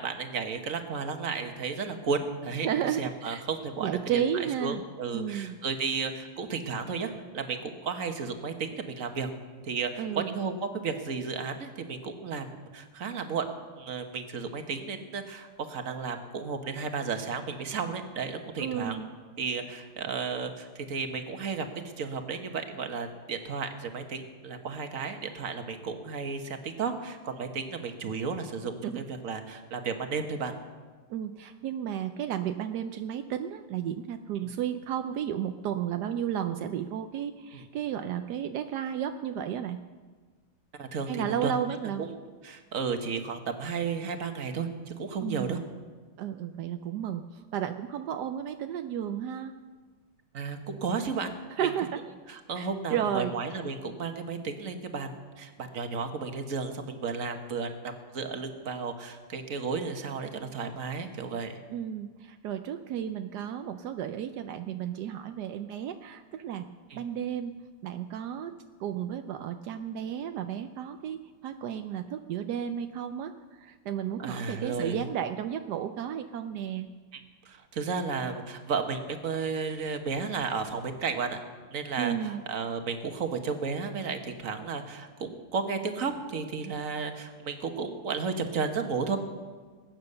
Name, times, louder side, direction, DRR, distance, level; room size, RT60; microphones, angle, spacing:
voice 1, 0.0-2.7 3.0-4.2 4.6-9.3 9.6-13.4 13.8-19.0 19.4-21.7 22.0-30.5 37.5-37.6 40.8-41.5 42.0-42.1 42.4-45.6 50.3-51.3 52.3-61.6 66.9-67.0 74.2-75.0 77.1-81.4 81.7-89.2, right 5 dB, 45° right, 6 dB, 1.4 m, -33 dB
voice 2, 2.6-3.4 3.8-4.8 5.1-5.6 10.0-10.4 18.6-19.1 28.8-29.1 31.1-39.8 41.1-42.1 45.2-45.6 46.2-49.5 51.6-52.0 52.6-53.3 61.7-66.6 66.9-67.5 67.8-76.9 82.0-82.4, right 9 dB, 75° right, 8 dB, 0.9 m, -33 dB
21.0 x 9.1 x 6.8 m, 1.4 s
omnidirectional pair, 2.4 m